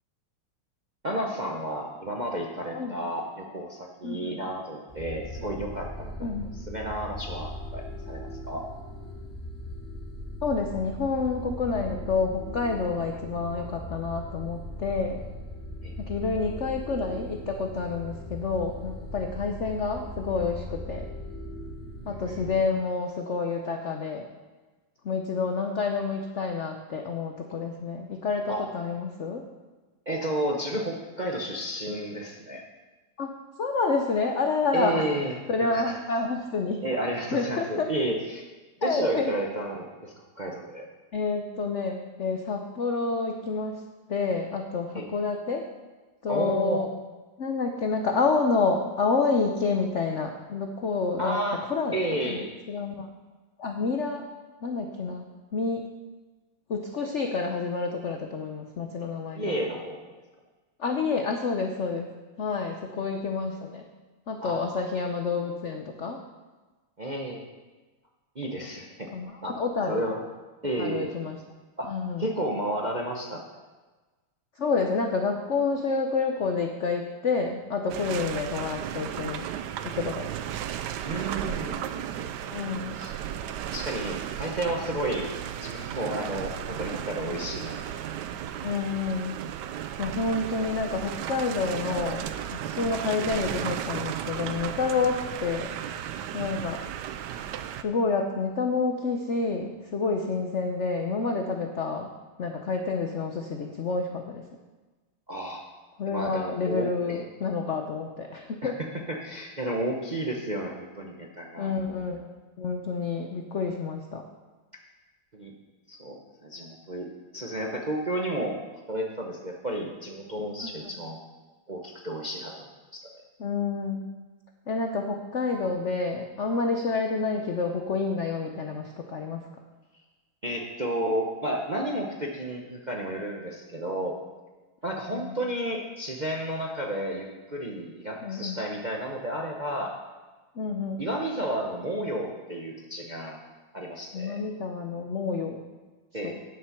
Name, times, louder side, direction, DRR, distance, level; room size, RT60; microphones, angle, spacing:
voice 1, 1.0-6.3 6.7-8.7 15.8-15.9 22.0-22.6 28.5-28.7 30.1-32.6 34.7-36.0 36.8-38.5 38.8-40.8 44.9-45.1 46.3-46.8 51.2-51.6 51.9-52.5 59.3-60.0 64.4-64.7 67.0-67.4 68.3-69.1 69.4-69.5 69.9-70.2 70.6-71.1 71.8-71.9 72.2-73.6 81.0-81.7 82.1-82.3 82.9-83.1 83.7-85.3 85.6-88.0 105.3-105.6 106.1-107.2 108.6-108.7 109.1-111.7 115.3-115.5 115.9-117.1 117.3-118.6 118.9-121.2 121.7-123.1 130.4-134.2 134.8-139.9 141.0-143.4 143.7-144.4 146.1-146.4, right 1 dB, 40° right, 0 dB, 0.6 m, -32 dB
voice 2, 4.0-4.3 6.2-6.4 10.4-15.2 16.0-21.1 22.0-24.3 25.0-29.4 33.2-33.3 33.6-35.1 35.5-36.8 37.3-37.9 38.8-39.3 41.1-43.8 44.1-45.6 46.2-46.9 47.4-51.4 51.7-52.0 52.2-53.1 53.6-54.2 54.6-55.9 56.7-59.5 60.8-62.1 62.4-63.9 64.3-66.2 69.1-70.1 70.8-71.4 71.8-72.3 74.6-79.5 79.8-80.3 82.5-83.0 88.6-89.4 90.0-92.2 92.5-95.7 96.3-96.8 97.8-102.1 102.4-104.4 106.0-108.8 111.6-114.2 120.6-121.0 123.4-124.1 124.7-129.4 135.1-135.4 138.2-138.6 140.6-141.1 144.1-145.6 146.2-146.4, left 4 dB, 65° left, 4 dB, 0.7 m, -29 dB
sound 1, 4.9-22.6, left 1 dB, ahead, 2.0 m, -39 dB
sound 2, 77.9-97.8, right 10 dB, 75° right, 1.0 m, -35 dB
9.9 x 7.6 x 5.9 m, 1.3 s
omnidirectional pair, 2.2 m